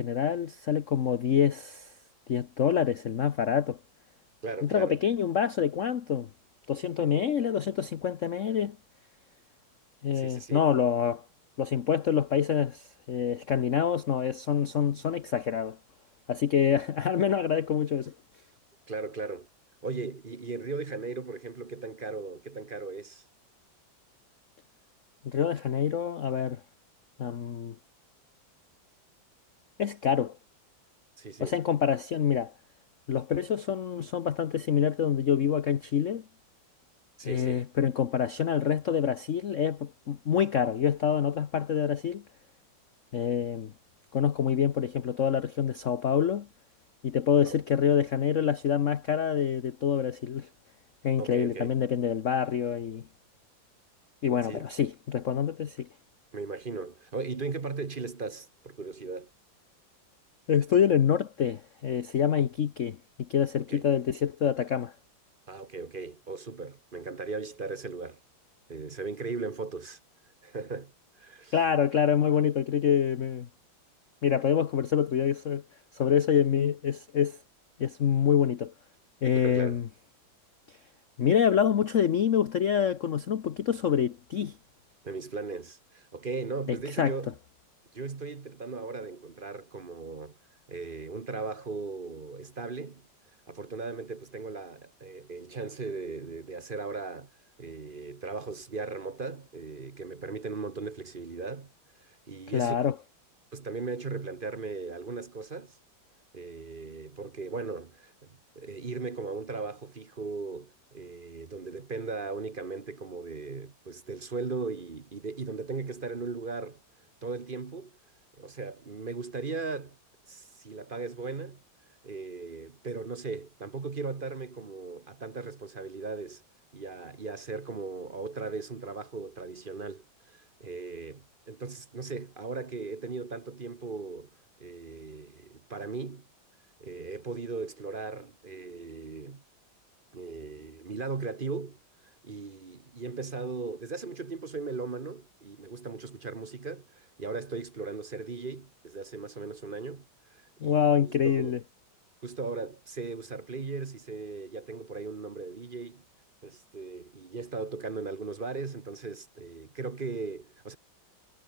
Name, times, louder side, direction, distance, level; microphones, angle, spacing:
voice 1, 0.0-1.9 2.3-3.8 4.6-6.3 6.7-8.8 10.0-11.2 11.6-15.8 16.3-18.1 25.2-26.6 27.2-27.8 29.8-30.4 31.4-32.5 33.1-36.2 37.2-42.2 43.1-43.7 44.1-46.5 47.0-50.5 51.0-53.1 54.2-55.9 60.5-64.9 71.5-73.5 74.2-75.6 75.9-77.4 77.8-78.7 79.2-79.9 80.7-80.8 81.2-84.6 86.7-87.1 102.5-103.0 150.6-151.6, left 8 dB, 50° left, 1.0 m, -26 dB
voice 2, 4.4-5.0 10.1-10.6 18.9-19.5 19.8-23.2 31.2-31.6 37.2-37.6 47.4-47.6 51.2-51.7 54.4-54.7 56.3-59.3 63.6-63.8 65.5-68.2 68.7-70.0 70.4-71.5 79.3-79.8 85.0-87.3 87.9-90.4 90.7-93.0 93.5-97.3 97.6-101.7 102.0-102.8 103.5-105.7 106.3-116.8 117.2-117.9 118.4-120.0 120.3-121.6 122.0-126.4 126.7-134.3 134.6-136.2 136.8-139.4 140.1-141.8 142.2-151.5 152.2-156.0 156.4-160.8, right 4 dB, 30° right, 1.1 m, -37 dB
omnidirectional pair, 2.2 m